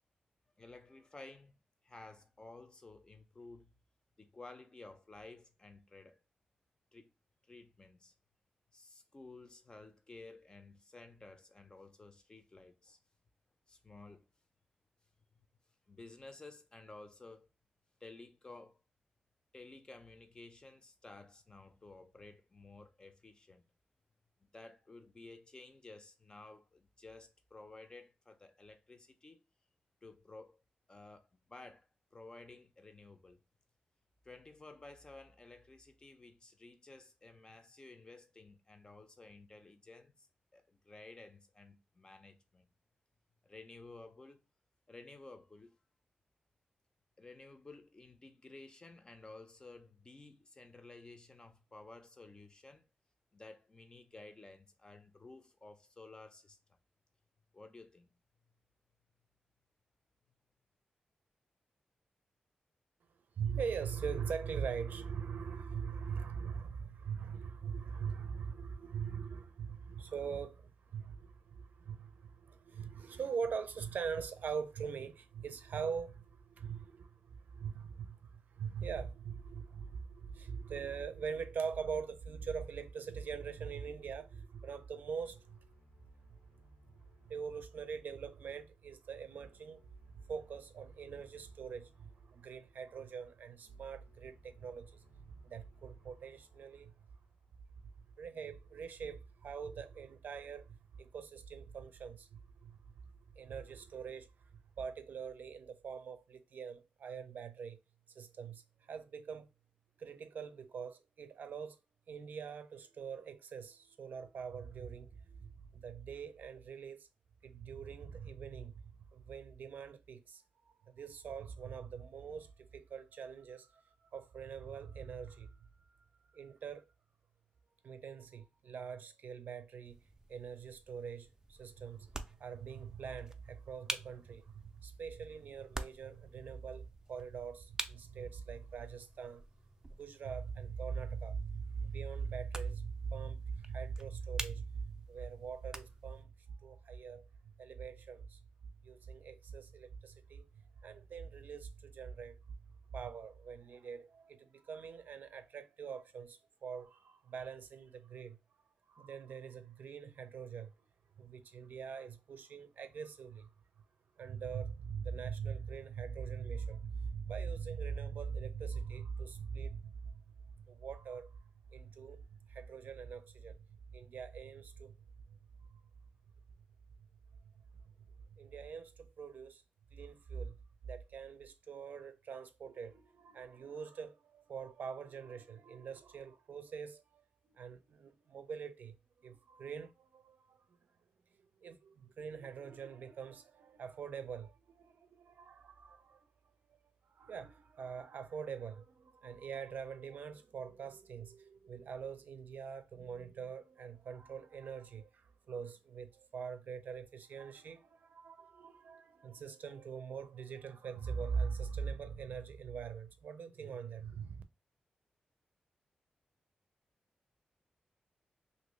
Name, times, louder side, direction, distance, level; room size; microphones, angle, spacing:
voice 1, 0.6-1.6 1.8-3.7 4.2-6.2 6.9-7.1 7.5-8.1 8.7-13.0 13.7-14.3 15.9-17.5 18.0-18.8 19.5-23.7 24.5-29.4 30.0-30.6 30.9-33.4 34.2-42.7 43.4-44.4 44.9-45.8 47.2-52.9 53.3-56.6 57.5-58.2, left 3 dB, 30° left, 0.6 m, -54 dB
voice 2, 63.4-85.7 86.3-86.4 86.8-89.8 90.1-96.9 98.1-107.8 108.1-109.5 110.0-111.8 112.1-117.1 117.4-125.6 126.3-126.9 127.8-130.0 130.3-139.5 140.0-146.3 146.6-148.4 148.8-150.5 150.8-152.6 152.9-158.4 158.9-160.7 161.2-163.5 164.2-170.2 170.6-175.0 175.3-175.4 175.7-175.8 177.8-177.9 178.3-179.6 179.9-180.6 180.8-190.8 191.4-196.2 197.1-214.4, right 6 dB, 75° right, 0.5 m, -43 dB
Cinematic Angry Astronef (Ultimatum), 85.0-98.1, left 2 dB, 85° left, 1.5 m, -68 dB
sound 1, 129.8-146.2, right 2 dB, 20° right, 0.5 m, -49 dB
3.0 x 2.7 x 3.1 m
wide cardioid pair, 95°, 3 cm